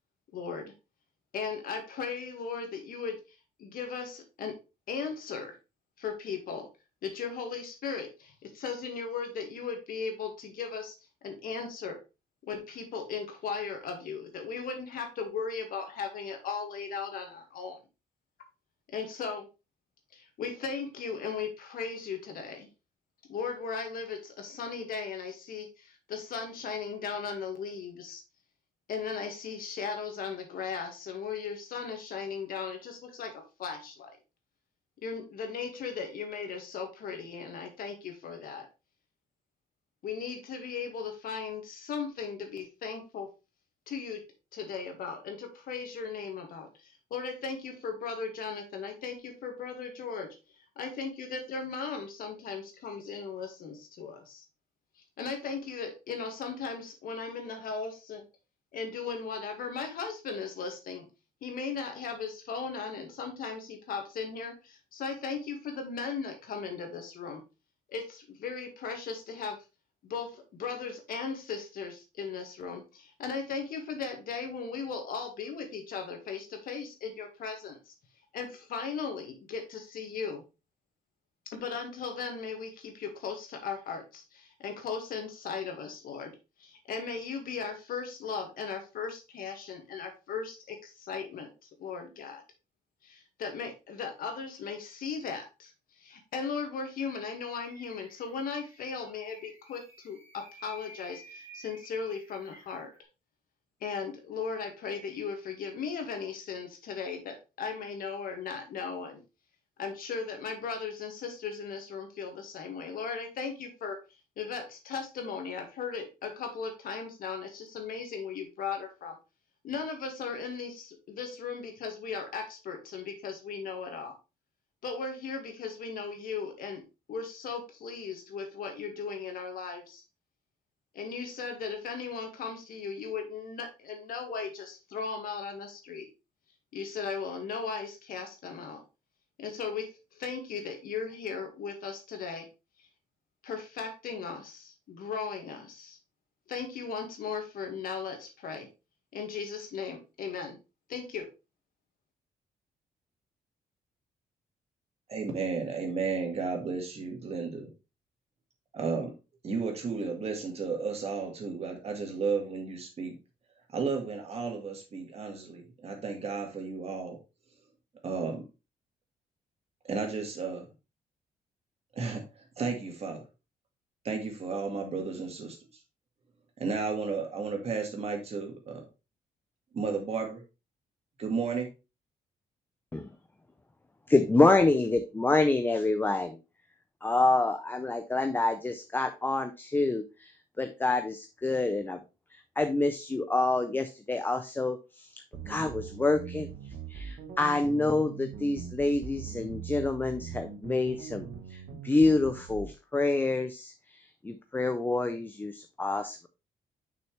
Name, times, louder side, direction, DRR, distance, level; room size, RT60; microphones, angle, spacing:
voice 1, 0.3-0.7 1.3-3.2 3.6-4.5 4.9-5.6 6.0-6.7 7.0-11.0 11.2-12.0 12.4-17.8 18.9-19.5 20.1-22.7 23.3-28.2 28.9-33.3 33.6-34.2 35.0-38.7 40.0-43.3 43.9-44.2 44.5-50.3 50.8-54.4 55.2-58.2 58.7-61.1 61.4-67.4 67.9-69.6 70.0-77.9 78.3-80.4 81.5-92.4 93.0-102.9 103.8-109.2 109.8-114.0 114.4-119.2 119.6-124.1 124.8-126.8 127.1-130.0 130.9-136.1 136.7-138.8 139.4-139.8 140.1-142.5 143.4-146.0 146.5-148.7 149.1-150.6 150.9-151.3, left 5 dB, 70° left, 4 dB, 1.9 m, -37 dB
sound 1, 97.5-103.0, equal, 15° right, 3.2 m, -53 dB
voice 2, 155.1-157.7 158.7-159.1 159.4-163.1 163.7-167.2 168.0-168.4 169.9-170.7 172.0-172.2 172.6-173.2 174.0-175.6 176.6-178.8 179.7-180.4 181.2-181.7, right 4 dB, 40° right, 3 dB, 1.9 m, -33 dB
voice 3, 184.1-186.4 187.0-192.0 192.3-195.1 195.5-196.5 196.9-206.3, left 2 dB, 15° left, 8 dB, 0.5 m, -27 dB
sound 2, 195.3-202.7, right 7 dB, 75° right, 1.3 m, -41 dB
6.2 x 6.2 x 3.3 m, 0.28 s
cardioid pair, 140°, 15 cm